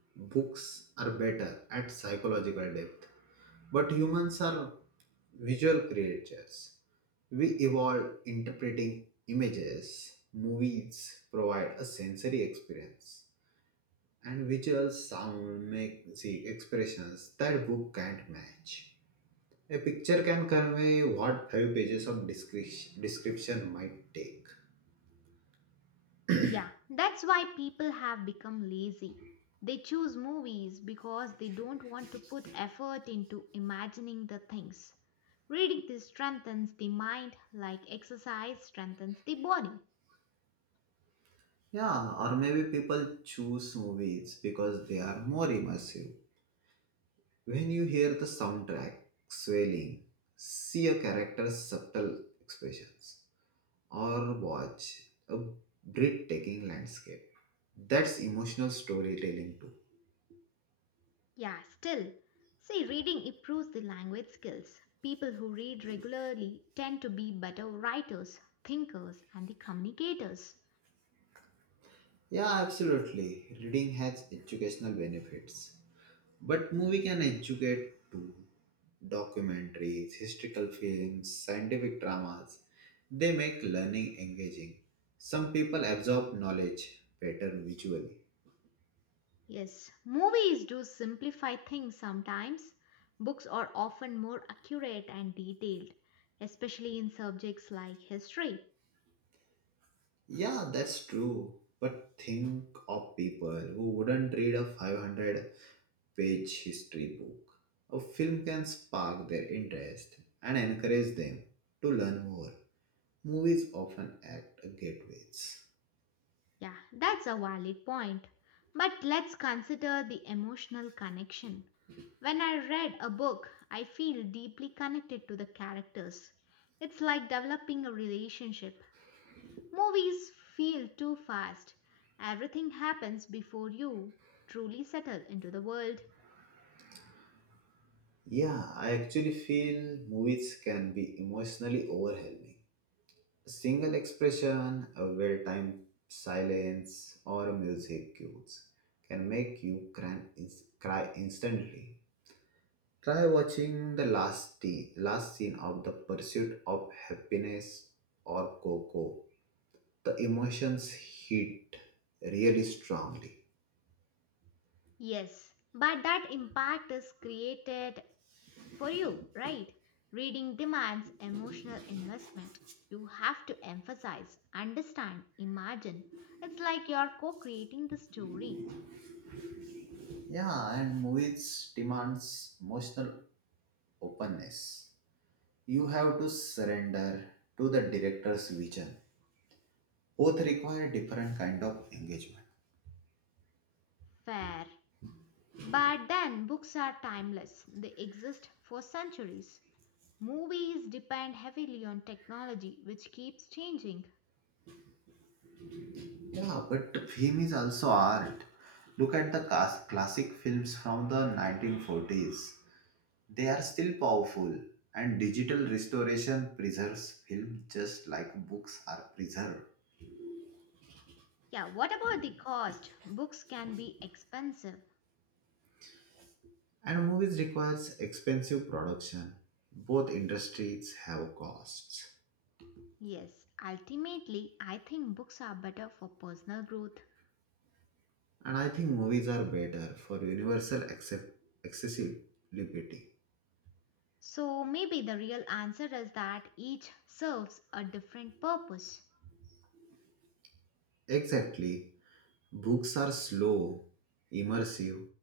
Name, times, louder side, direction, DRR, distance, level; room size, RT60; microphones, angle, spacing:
voice 1, 0.2-2.9 3.4-4.7 5.3-6.7 7.3-13.2 14.2-18.8 19.7-24.6 26.3-26.6 32.5-32.6 41.7-46.1 47.5-48.9 49.3-50.0 50.4-52.2 52.6-53.1 53.9-55.0 55.3-55.5 55.9-57.2 57.8-59.7 72.3-75.7 76.4-77.8 78.1-78.3 79.0-82.4 82.8-84.7 85.2-86.9 87.2-88.1 100.3-101.5 101.8-105.7 106.2-107.3 107.9-110.0 110.4-111.4 111.8-112.5 113.2-115.6 121.5-121.6 122.0-122.1 129.3-129.7 136.5-137.3 138.3-142.5 143.5-145.8 146.1-148.6 149.1-150.5 150.8-151.9 153.0-157.8 158.3-159.1 160.1-161.8 162.2-163.3 168.6-168.8 169.4-169.5 171.3-172.6 176.4-176.7 178.2-183.2 184.0-184.8 185.7-187.3 187.6-189.0 190.2-192.4 194.4-194.5 195.0-195.2 195.5-195.7 204.7-204.8 205.4-212.5 213.4-214.6 214.9-219.6 220.0-220.5 220.9-221.0 223.6-224.1 225.8-226.3 226.8-229.3 229.7-232.1 232.6-232.9 238.4-241.2 241.6-242.2 242.5-243.0 251.1-251.8 252.5-253.8 254.3-255.0, right 4 dB, 50° right, 4 dB, 4.4 m, -34 dB
voice 2, 26.4-29.2 29.6-34.9 35.5-39.8 61.4-62.1 62.7-64.7 65.0-68.4 68.7-70.5 89.5-92.6 93.2-95.9 96.4-98.6 116.6-118.2 118.8-121.6 122.2-126.3 126.8-128.7 129.7-131.6 132.2-134.1 134.5-136.0 165.0-165.5 165.7-168.0 168.8-169.7 170.1-172.5 172.9-174.3 174.5-176.0 176.4-178.6 194.3-194.7 195.6-199.6 200.2-204.0 221.5-224.8 233.0-233.3 233.6-235.9 236.2-236.9 244.2-249.0, left 13 dB, 90° left, 11 dB, 4.2 m, -37 dB
18.0 x 13.5 x 4.9 m, 0.38 s
omnidirectional pair, 5.9 m